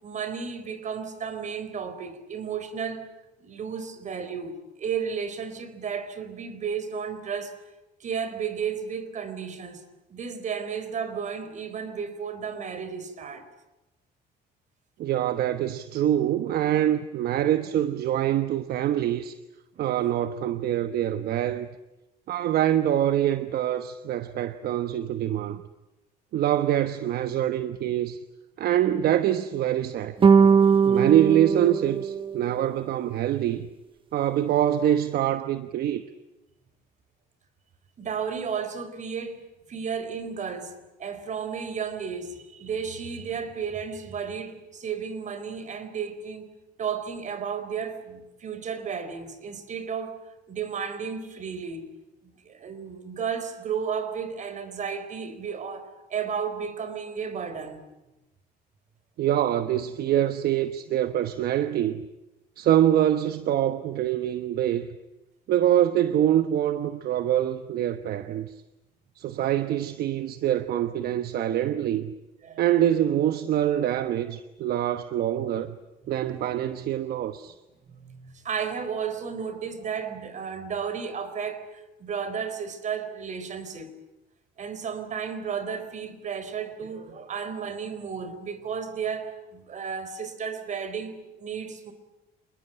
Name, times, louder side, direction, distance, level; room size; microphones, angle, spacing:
voice 1, 0.0-3.1 3.4-7.6 8.0-9.8 10.1-13.5 19.7-19.8 38.0-40.7 41.0-46.5 46.8-50.2 50.5-51.9 52.2-57.9 72.4-72.7 77.9-84.0 84.6-91.9, right 6 dB, 45° right, 4.0 m, -33 dB
voice 2, 15.0-19.3 19.8-21.7 22.3-25.6 26.3-28.2 28.6-30.2 30.9-33.7 34.1-36.0 59.2-62.0 62.6-64.9 65.5-68.5 69.2-72.1 72.6-75.8 76.1-77.5, right 11 dB, 65° right, 1.1 m, -25 dB
sound 1, 30.2-32.8, right 6 dB, 30° right, 1.2 m, -20 dB
27.5 x 21.0 x 9.0 m
cardioid pair, 110°, 17 cm